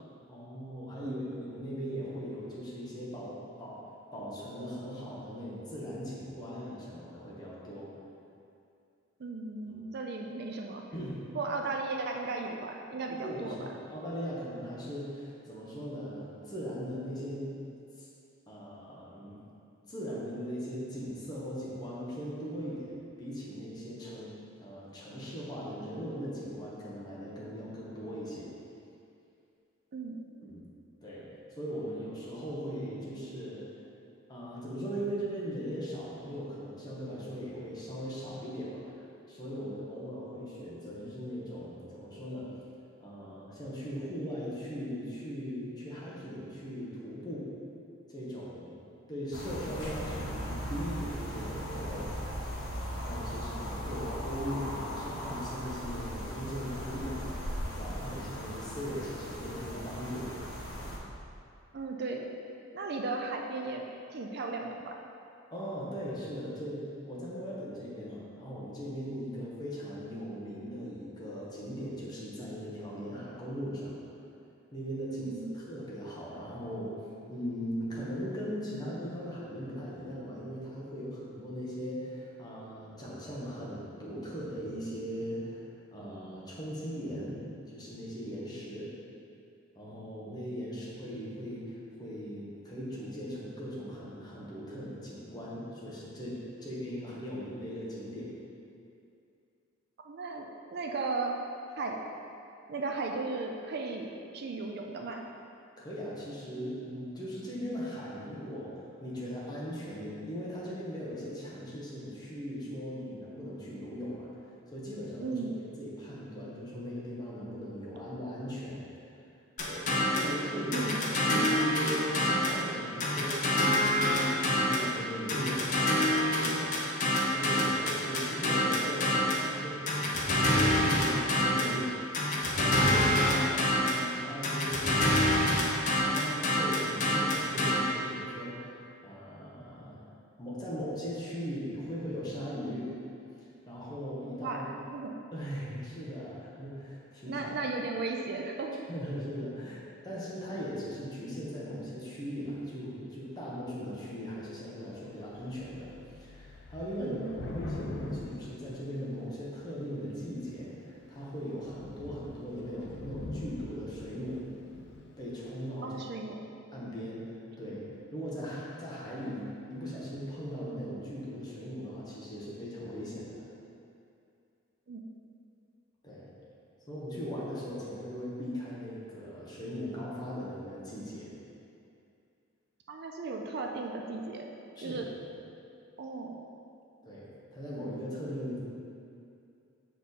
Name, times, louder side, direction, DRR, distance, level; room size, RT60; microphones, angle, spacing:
voice 1, 0.3-3.8 4.1-7.9 9.7-9.8 10.9-11.2 13.2-17.5 18.0-18.1 18.5-19.4 19.9-24.3 24.6-28.5 30.4-30.6 31.0-33.7 34.3-42.5 43.0-47.5 48.1-48.7 49.1-52.1 52.9-60.4 65.5-74.0 74.7-76.9 77.3-88.9 89.7-98.3 105.8-114.3 114.7-118.8 119.7-126.7 127.3-130.1 130.3-140.0 140.4-142.9 143.7-144.6 145.3-147.6 148.9-164.4 165.2-166.0 166.7-167.8 168.1-173.5 176.0-176.3 176.9-181.3 184.8-185.0 187.0-188.6, equal, 20° left, -7 dB, 1.3 m, -39 dB
voice 2, 9.2-10.8 11.3-13.6 29.9-30.2 61.7-62.3 62.7-65.0 75.1-75.6 100.0-100.5 100.7-101.3 101.8-102.0 102.7-105.3 115.2-115.6 120.7-121.6 144.4-145.2 147.3-148.8 157.0-157.4 165.8-166.4 174.9-175.0 182.9-184.5 184.8-185.1 186.0-186.4, right 3 dB, 55° right, 2 dB, 0.5 m, -36 dB
sound 1, 49.3-61.0, equal, 75° left, 1.2 m, -38 dB
sound 2, 119.6-120.3 120.7-122.6 123.0-124.9 125.3-129.5 129.9-131.8 132.1-134.0 134.4-137.7, left 1 dB, 40° left, 0.9 m, -26 dB
Thunder / Rain, 154.9-155.1 155.3-159.4 160.2-160.6 161.0-161.2 161.5-165.2, left 2 dB, 60° left, 0.5 m, -43 dB
6.7 x 4.6 x 4.2 m, 2.5 s
head